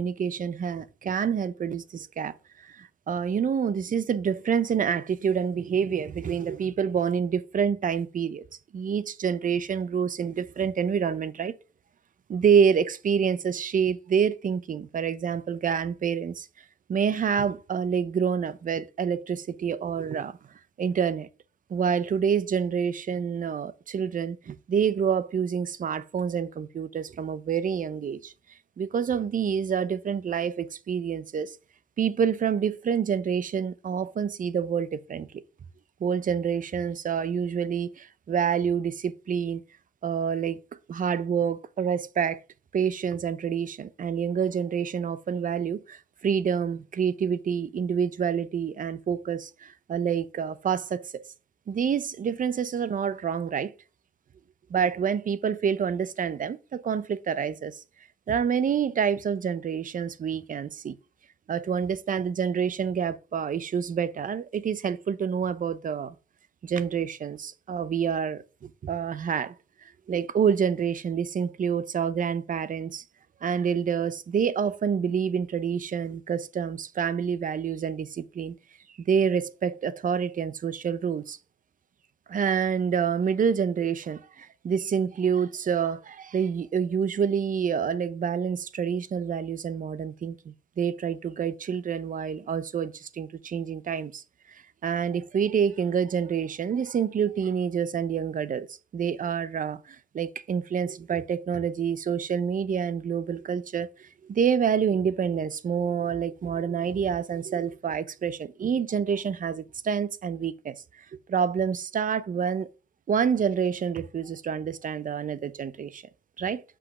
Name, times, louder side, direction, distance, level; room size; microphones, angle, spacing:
voice 1, 0.0-8.4 8.7-11.6 12.3-16.5 16.9-20.4 20.8-21.3 21.7-28.3 28.8-31.6 32.0-35.3 36.0-39.6 40.0-40.6 40.9-42.4 42.7-51.2 51.7-53.7 54.7-57.8 58.3-61.0 61.5-66.2 66.6-69.5 70.1-73.0 73.4-78.5 79.0-81.4 82.3-94.2 94.5-98.7 98.9-112.7 113.1-116.0 116.4-116.6, right 7 dB, 40° right, 0.7 m, -27 dB
6.3 x 5.1 x 5.9 m
cardioid pair, 90°, 20 cm